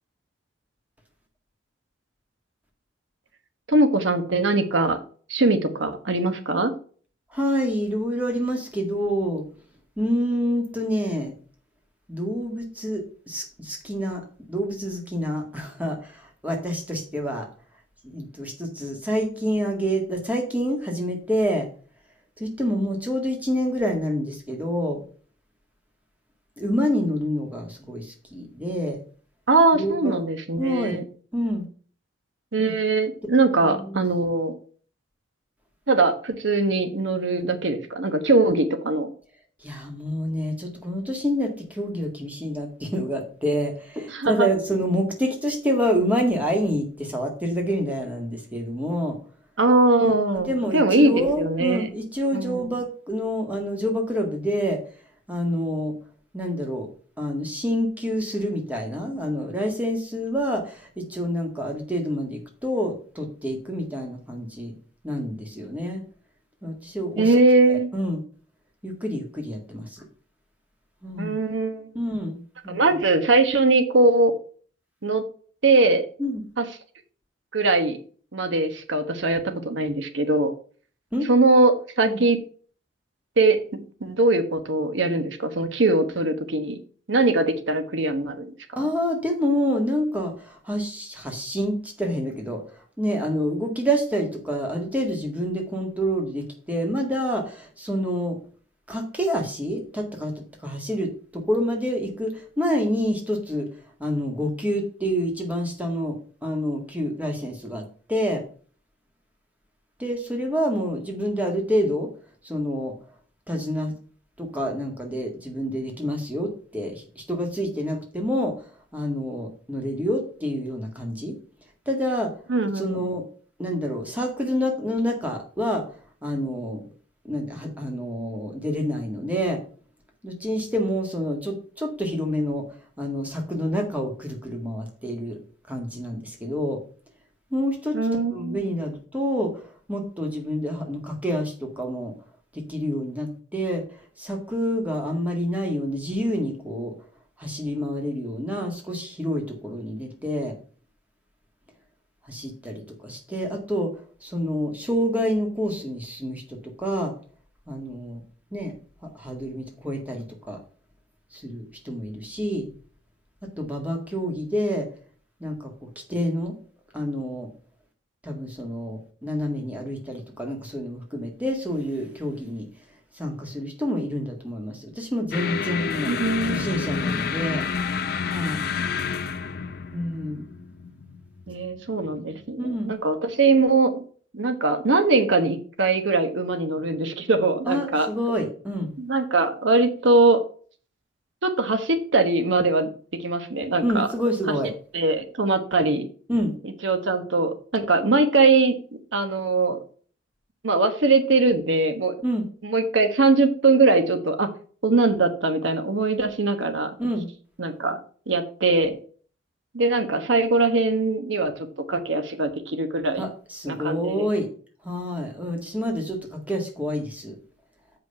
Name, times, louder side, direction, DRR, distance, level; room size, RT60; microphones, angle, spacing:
voice 1, 3.7-5.0 5.3-6.7 29.5-31.0 32.5-34.5 35.9-39.1 44.1-44.5 49.6-51.9 52.3-52.7 67.2-67.9 71.2-71.9 72.7-74.3 75.0-75.2 75.6-76.0 76.6-76.7 77.5-78.0 78.3-80.5 81.3-82.4 83.4-83.6 84.0-86.8 87.1-88.5 122.5-123.1 137.9-138.6 176.1-176.7 181.5-184.0 184.3-188.1 189.0-190.4 191.4-192.9 193.2-194.1 194.9-196.1 196.8-198.8 199.1-199.8 200.6-202.1 202.6-204.5 204.8-207.0 207.6-208.0 208.3-209.0 209.7-211.5 211.9-213.3 213.7-214.2, right 3 dB, 90° right, 8 dB, 1.1 m, -21 dB
voice 2, 7.3-9.5 10.0-11.3 12.1-17.5 18.0-21.7 22.4-25.0 26.6-29.0 29.7-30.3 30.6-31.0 31.3-31.7 32.6-32.7 33.4-34.0 39.6-49.2 50.0-54.8 55.3-56.0 56.3-56.9 57.2-64.7 65.0-66.0 66.6-67.3 67.7-68.2 68.8-70.0 71.0-71.3 71.9-73.0 76.2-76.4 81.1-81.3 82.1-82.2 88.8-92.6 93.0-98.4 98.9-103.7 104.0-107.8 108.1-108.4 110.0-112.1 112.4-112.9 113.5-113.9 114.4-118.6 118.9-121.4 121.9-122.3 122.7-123.3 123.6-125.8 126.2-126.8 127.2-129.6 130.2-132.7 133.0-135.4 135.7-136.8 137.5-138.0 138.3-139.6 139.9-142.1 142.5-143.8 144.2-146.9 147.4-150.6 152.3-153.9 154.2-157.1 157.7-158.2 158.5-158.7 159.1-160.6 161.3-162.7 163.6-164.9 165.4-165.7 166.1-166.6 166.9-167.5 168.2-172.7 173.1-176.1 176.5-177.6 178.3-178.6 179.9-180.4 182.6-182.9 187.7-188.9 193.8-194.7 196.3-196.5 202.2-202.5 207.0-207.3 213.2-214.5 214.8-217.4, equal, 10° right, 2 dB, 1.9 m, -27 dB
sound 1, 175.3-181.8, left 5 dB, 55° left, 0.6 m, -29 dB
7.9 x 5.2 x 5.7 m, 0.42 s
head